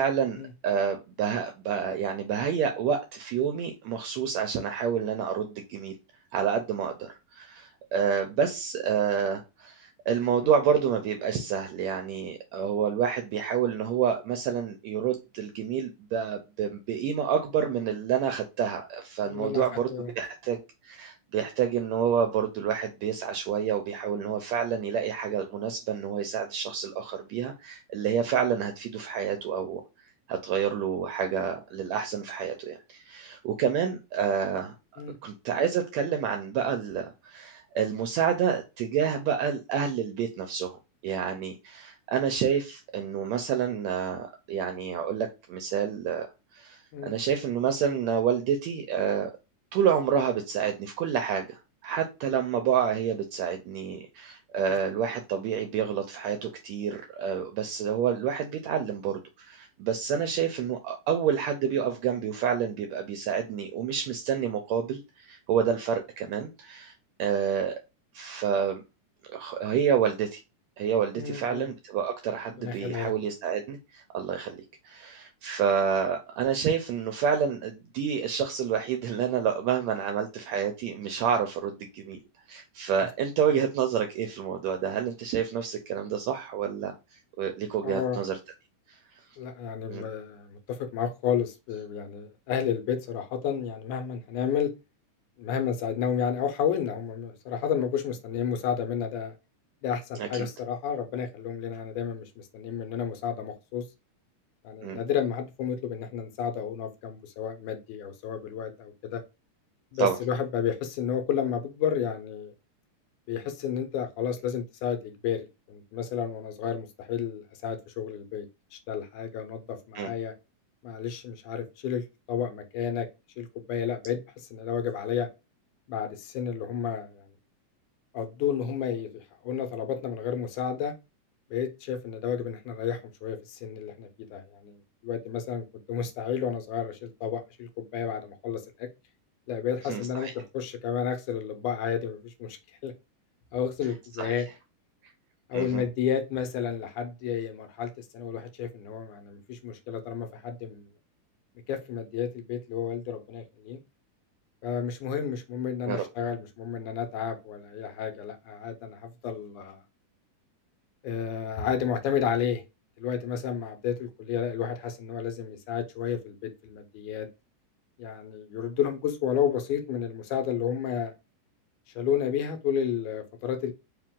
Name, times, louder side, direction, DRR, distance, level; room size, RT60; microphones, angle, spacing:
voice 1, 0.0-0.4 0.6-6.0 6.3-29.8 30.3-34.7 35.2-40.8 41.0-46.3 46.5-49.3 49.7-66.9 67.2-67.7 68.1-68.8 69.3-70.4 70.8-82.2 82.5-86.9 87.4-88.4 88.9-89.0 89.9-90.0 100.2-100.5 104.8-105.0 110.0-110.2 119.9-120.1 139.9-140.3 144.2-144.3 145.5-145.8 155.9-156.0, right 7 dB, 80° right, 6 dB, 1.6 m, -28 dB
voice 2, 19.3-19.6 19.9-20.1 35.0-35.2 46.9-47.1 71.2-71.7 72.6-73.1 87.8-88.2 89.4-94.7 95.4-99.3 99.8-103.8 104.6-109.2 109.9-112.5 113.3-118.5 118.7-120.3 120.8-123.1 123.4-125.3 125.9-127.3 128.1-130.9 131.5-138.9 139.5-142.6 142.8-142.9 143.5-144.5 145.5-150.9 151.7-153.8 154.6-159.8 161.0-162.6 163.0-167.3 168.0-171.1 172.0-173.7, left 8 dB, 75° left, 7 dB, 2.2 m, -31 dB
4.9 x 2.9 x 3.6 m, 0.26 s
omnidirectional pair, 3.6 m